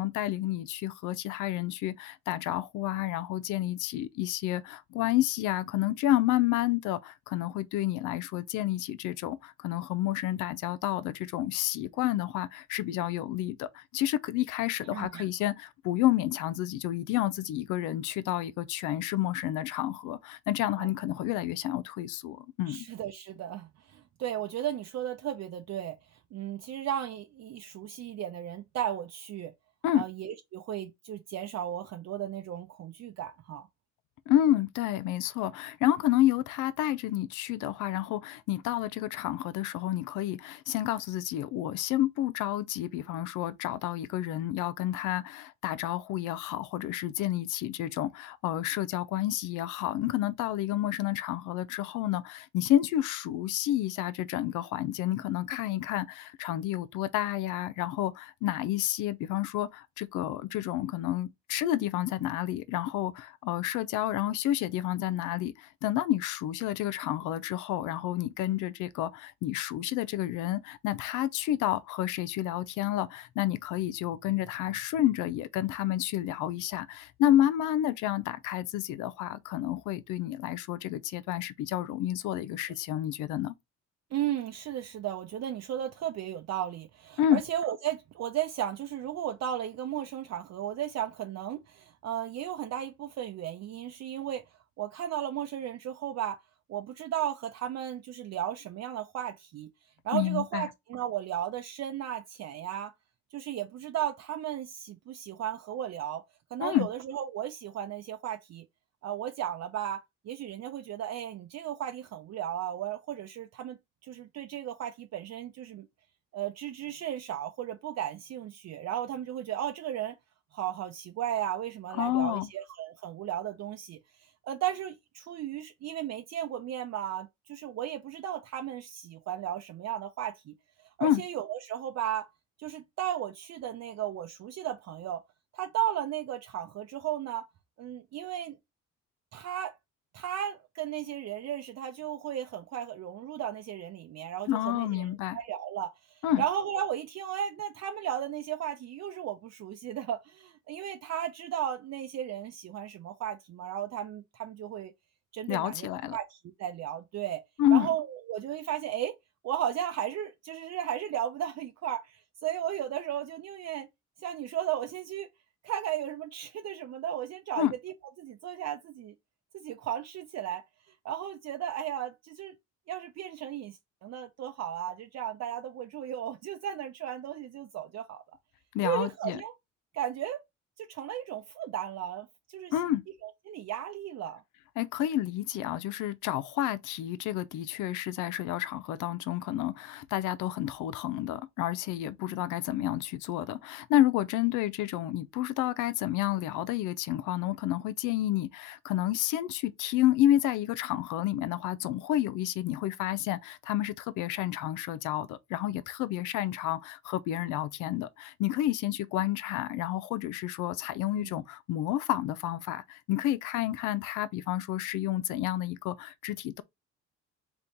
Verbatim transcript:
带领你去和其他人去打招呼啊，然后建立起一些关系啊，可能这样慢慢的可能会对你来说建立起这种可能和陌生人打交道的这种习惯的话是比较有利的。其实可一开始的话，可以先不用勉强自己，就一定要自己一个人去到一个全是陌生人的场合，那这样的话你可能会越来越想要退缩，嗯。是的是的，对，我觉得你说的特别的对。嗯，其实让一一熟悉一点的人带我去，呃，嗯。也许会就减少我很多的那种恐惧感哈。嗯，对，没错。然后可能由他带着你去的话，然后你到了这个场合的时候，你可以先告诉自己，我先不着急，比方说找到一个人要跟他打招呼也好，或者是建立起这种呃社交关系也好，你可能到了一个陌生的场合了之后呢，你先去熟悉一下这整个环境，你可能看一看场地有多大呀，然后哪一些，比方说这个这种可能吃的地方在哪里，然后呃社交，然后休息的地方在哪里。等到你熟悉了这个场合了之后，然后你跟着这个你熟悉的这个人，那他去到和谁去聊天了，那你可以就跟着他顺着也跟他们去聊一下。那慢慢的这样打开自己的话，可能会对你来说这个阶段是比较容易做的一个事情，你觉得呢？嗯，是的，是的，我觉得你说的特别有道理。而嗯，且我在我在想，就是如果我到了一个陌生场合，我在想可能，呃，也有很大一部分原因是因为我看到了陌生人之后吧，我不知道和他们就是聊什么样的话题，然后这个明白，话题呢，我聊的深呐、浅呀，就是也不知道他们喜不喜欢和我聊。可能有嗯，的时候我喜欢的一些话题，啊，我讲了吧，也许人家会觉得，哎，你这个话题很无聊啊，我或者是他们就是对这个话题本身就是，呃，知之甚少或者不感兴趣，然后他们就会觉得，哦，这个人好好奇怪呀，为什么来聊一哦，些很很无聊的东西？呃，但是出于是因为没见过面嘛，就是我也不知道他们喜欢聊什么样的话题，而嗯，且有的时候吧，就是带我去的那个我熟悉的朋友，他到了那个场合之后呢，嗯，因为他他跟那些人认识，他就会很快地融入到那些人里面，然后就和那哦，些人明白，开聊了。然嗯，后后来我一听，哎，那他们聊的那些话题又是我不熟悉的，因为他知道那些人喜欢什么话题嘛，然后他们他们就会针对聊哪个话起来了，题在聊，对。然嗯，后我就会发现，哎，我好像还是就是还是聊不到一块儿，所以我有的时候就宁愿像你说的，我先去看看有什么吃的什么的，我先找一个嗯，地方自己坐下，自己自己狂吃起来。然后觉得，哎呀，这就是要是变成隐形的多好啊，就这样大家都不会注意我，我就在那儿吃完东西就走就好了。因为这好像了解，感觉就成了一种负担了，就是心嗯。一种心理压力了。哎，可以理解啊，就是找话题，这个的确是在社交场合当中，可能大家都很头疼的，而且也不知道该怎么样去做的。那如果针对这种你不知道该怎么样聊的一个情况呢，我可能会建议你，可能先去听，因为在一个场合里面的话，总会有一些你会发现他们是特别擅长社交的，然后也特别擅长和别人聊天的。你可以先去观察，然后或者是说采用一种模仿的方法，你可以看一看他，比方说是用怎样的一个肢体动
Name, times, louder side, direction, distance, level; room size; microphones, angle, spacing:
voice 1, 0.0-22.9 29.8-30.0 34.3-83.5 87.2-87.4 100.1-100.7 106.6-106.9 122.0-122.5 131.0-131.2 144.5-145.4 146.2-146.4 155.5-156.2 157.6-157.9 167.6-167.7 178.7-179.4 182.7-183.0 184.8-216.6, left 13 dB, 90° left, 0.5 m, -30 dB
voice 2, 14.9-15.3 20.8-20.9 22.7-29.5 29.9-33.7 84.1-94.4 94.8-96.4 96.7-99.7 100.0-102.9 103.3-106.2 106.5-108.7 109.0-115.9 116.3-120.2 120.5-130.5 131.0-132.3 132.6-135.2 135.5-137.5 137.8-138.6 139.3-139.8 140.1-154.9 155.3-157.4 157.7-159.2 159.4-163.9 164.2-165.3 165.6-169.1 169.5-170.6 171.0-172.6 172.9-178.2 178.8-179.5 179.9-180.4 180.8-182.7 183.2-184.4 211.1-211.3, right 11 dB, 60° right, 0.6 m, -35 dB
3.5 x 3.0 x 3.9 m
cardioid pair, 90°, 30 cm